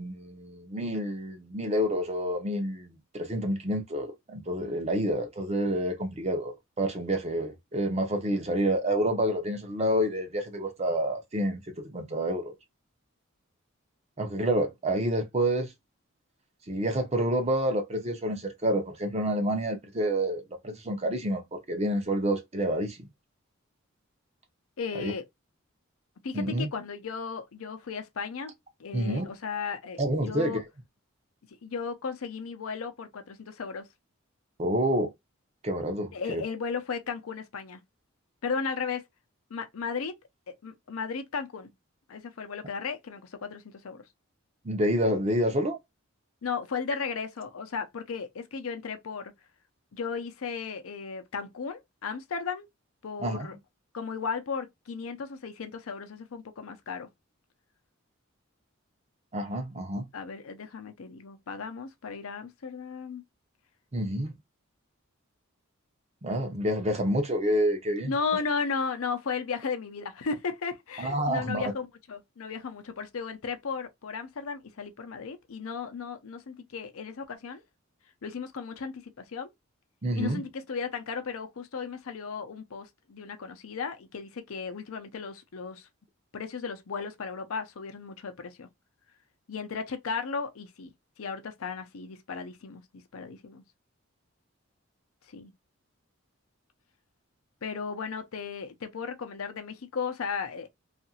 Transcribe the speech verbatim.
mil, mil euros o mil trescientos, mil quinientos, entonces, la ida, entonces es complicado pagarse un viaje. Es más fácil salir a Europa, que lo tienes al lado, y del viaje te cuesta cien, ciento cincuenta euros. Aunque claro, ahí después, si viajas por Europa, los precios suelen ser caros. Por ejemplo, en Alemania el precio, los precios son carísimos porque tienen sueldos elevadísimos. Eh, fíjate uh-huh. que cuando yo, yo fui a España, eh, uh-huh. o sea, eh, ah, bueno, yo, sé que... yo conseguí mi vuelo por cuatrocientos euros. ¡Oh! ¡Qué barato! Eh, el vuelo fue Cancún-España. Perdón, al revés. Ma- Madrid, eh, Madrid-Cancún. Ese fue el vuelo que agarré, que me costó cuatrocientos euros. ¿De ida, de ida solo? No, fue el de regreso. O sea, porque es que yo entré por... Yo hice eh, Cancún, Ámsterdam, por... Ajá. Como igual por quinientos o seiscientos euros. Ese fue un poco más caro. Ajá, ajá. A ver, déjame te digo. Pagamos para ir a Ámsterdam. Uh-huh. Ah, viajan mucho, qué, qué bien. No, no, no, no, fue el viaje de mi vida. Ah, no, no viajo mucho, no viajo mucho. Por eso digo, entré por por Ámsterdam y salí por Madrid y no, no, no sentí que en esa ocasión lo hicimos con mucha anticipación uh-huh. y no sentí que estuviera tan caro, pero justo hoy me salió un post de una conocida y que dice que últimamente los, los precios de los vuelos para Europa subieron mucho de precio. Y entré a checarlo y sí, sí, ahorita están así disparadísimos, disparadísimos. Sí. Pero bueno, te, te puedo recomendar de México, o sea, eh,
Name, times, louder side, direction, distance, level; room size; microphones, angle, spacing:
voice 1, 0.0-12.5 14.2-15.7 16.7-23.1 25.0-25.1 26.3-26.7 28.9-29.3 30.0-30.6 34.6-35.1 35.6-36.4 44.6-45.8 53.2-53.5 59.3-60.1 63.9-64.3 66.2-68.1 71.0-71.6 80.0-80.5, right 1 dB, 30° right, 0.6 m, -28 dB
voice 2, 24.8-25.2 26.2-28.5 28.8-30.6 31.5-33.9 36.1-37.8 38.4-39.0 39.5-40.2 40.5-41.7 42.1-44.1 46.4-49.3 49.9-52.7 53.0-53.6 53.9-57.1 60.1-63.2 68.1-77.6 78.2-79.5 80.1-85.9 86.3-88.7 89.5-93.6 95.3-95.5 97.6-100.7, left 5 dB, 80° left, 0.6 m, -35 dB
2.8 x 2.4 x 2.7 m
head